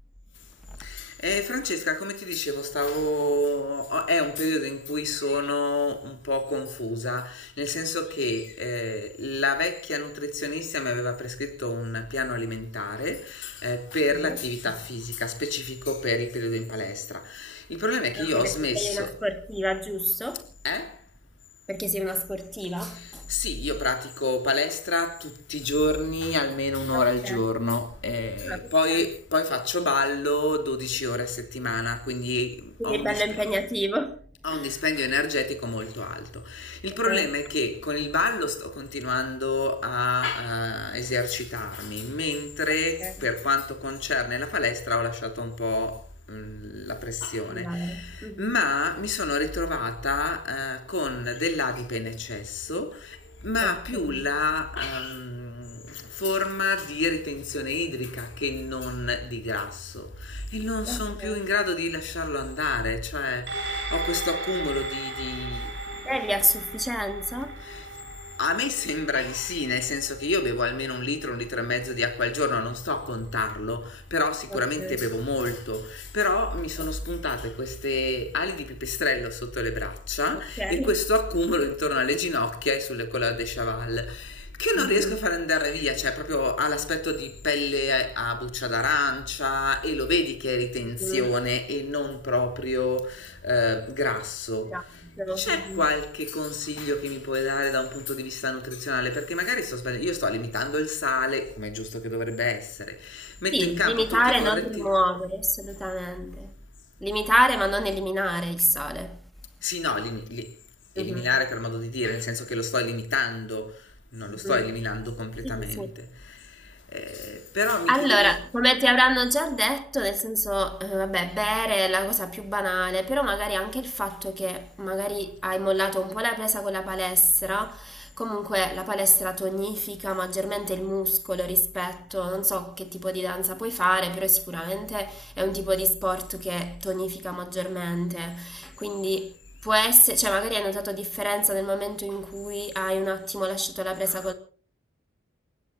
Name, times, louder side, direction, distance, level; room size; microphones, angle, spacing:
voice 1, 0.8-19.1 20.6-20.9 22.9-33.5 34.4-46.0 46.3-53.2 53.4-65.7 67.6-67.9 68.4-94.7 95.3-104.8 109.6-110.5 111.0-113.7 114.1-116.4 116.9-118.3 144.0-144.3, left 3 dB, 70° left, 3.2 m, -28 dB
voice 2, 18.3-20.4 21.7-23.2 26.9-27.4 28.4-28.6 32.8-34.2 34.5-34.7 37.1-37.3 43.0-43.1 47.5-48.5 53.6-54.2 60.9-61.4 66.1-67.6 74.8-75.0 80.6-80.9 84.8-85.1 91.0-91.3 94.7-94.8 95.2-95.8 103.5-106.5 107.0-109.2 111.0-111.3 114.3-114.6 115.4-115.9 117.9-139.3 139.6-144.3, equal, ahead, 1.9 m, -26 dB
sound 1, 63.5-72.1 72.5-72.6, right 2 dB, 60° right, 7.1 m, -37 dB
29.0 x 16.5 x 2.8 m
head